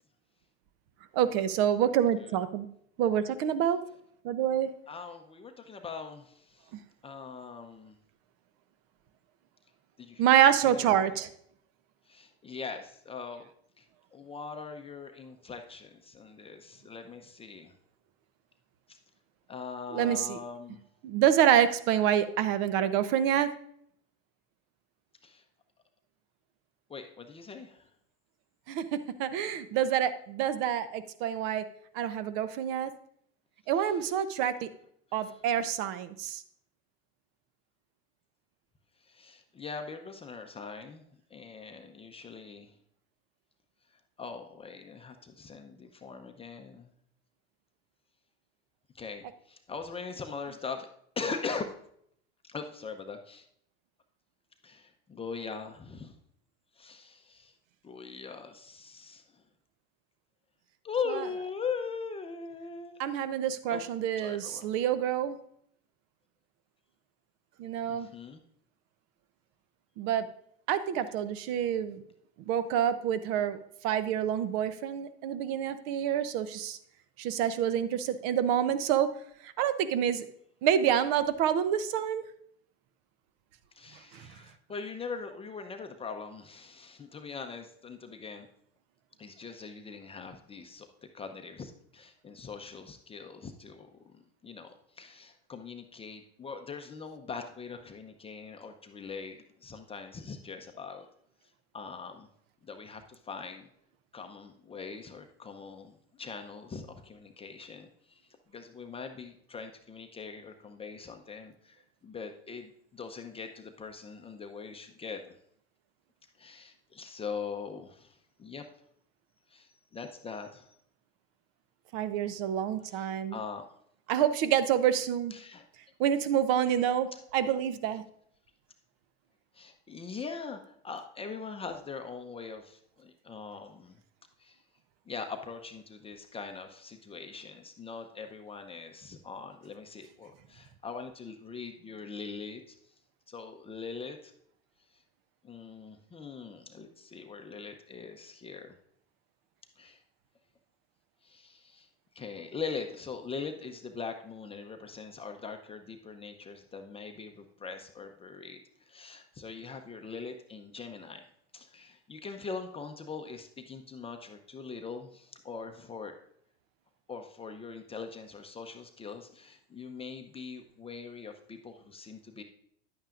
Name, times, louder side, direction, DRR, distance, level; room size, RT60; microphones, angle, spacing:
voice 1, 1.1-2.7 3.0-3.8 4.2-4.7 10.2-11.3 19.9-20.4 21.0-23.5 28.7-31.6 31.9-32.9 33.7-34.7 35.1-36.4 63.0-65.4 67.6-68.1 70.0-70.3 70.7-72.0 72.5-73.6 73.8-76.8 77.2-79.1 79.4-80.2 80.6-82.2 84.1-84.3 121.9-123.4 124.1-125.3 126.0-128.0, right 10 dB, 55° right, 13 dB, 0.8 m, -27 dB
voice 2, 4.9-6.7 7.0-8.0 10.0-10.3 10.6-11.1 12.1-13.5 13.8-13.9 14.1-17.7 18.9-19.0 19.5-20.8 25.2-25.4 26.9-27.9 33.6-34.2 35.1-35.4 39.0-41.0 41.3-42.8 44.2-46.9 48.9-50.9 51.2-51.7 52.4-53.5 54.6-56.2 56.7-57.5 57.8-59.4 60.8-63.0 63.7-63.8 64.2-64.7 67.9-68.4 83.7-88.5 89.2-90.9 91.1-101.1 101.7-102.3 102.6-103.7 104.1-115.4 116.4-118.7 119.5-120.7 122.9-123.6 125.3-125.7 127.1-127.2 129.5-134.0 134.4-134.6 135.1-142.9 143.3-144.3 144.9-145.0 145.4-148.7 149.8-150.0 151.2-151.9 152.1-161.2 161.5-166.2 167.1-172.4, left 5 dB, 15° left, 5 dB, 0.6 m, -42 dB
10.5 x 8.8 x 2.5 m, 0.68 s
hypercardioid pair, 100°, 33 cm